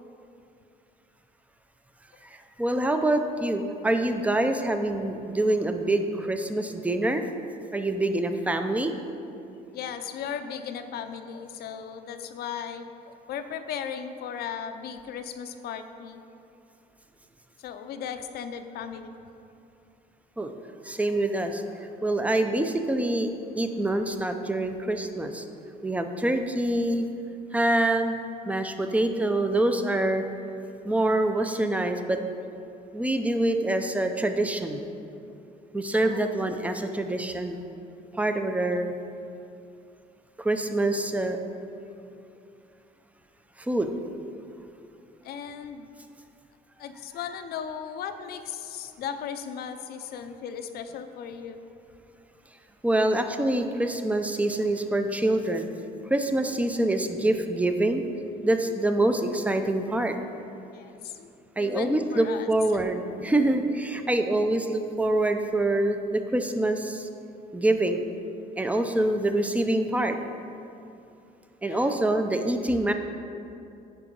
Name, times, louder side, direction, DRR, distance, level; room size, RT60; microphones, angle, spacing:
voice 1, 2.6-7.2 7.7-8.9 20.4-20.5 20.8-25.4 25.8-27.0 27.5-28.1 28.5-30.2 30.8-32.2 32.9-34.8 35.7-37.6 38.1-38.9 40.4-41.4 43.6-43.9 52.8-55.7 56.1-58.0 58.4-60.1 61.6-67.1 67.5-68.0 68.6-70.2 71.6-72.9, right 1 dB, 10° right, 7 dB, 0.6 m, -25 dB
voice 2, 9.7-16.2 17.6-19.2 36.0-36.4 45.2-45.9 46.8-51.6 60.7-61.3 61.6-62.8 71.6-71.9, left 7 dB, 65° left, 9 dB, 0.6 m, -37 dB
9.9 x 4.8 x 5.4 m, 2.7 s
cardioid pair, 110°, 17 cm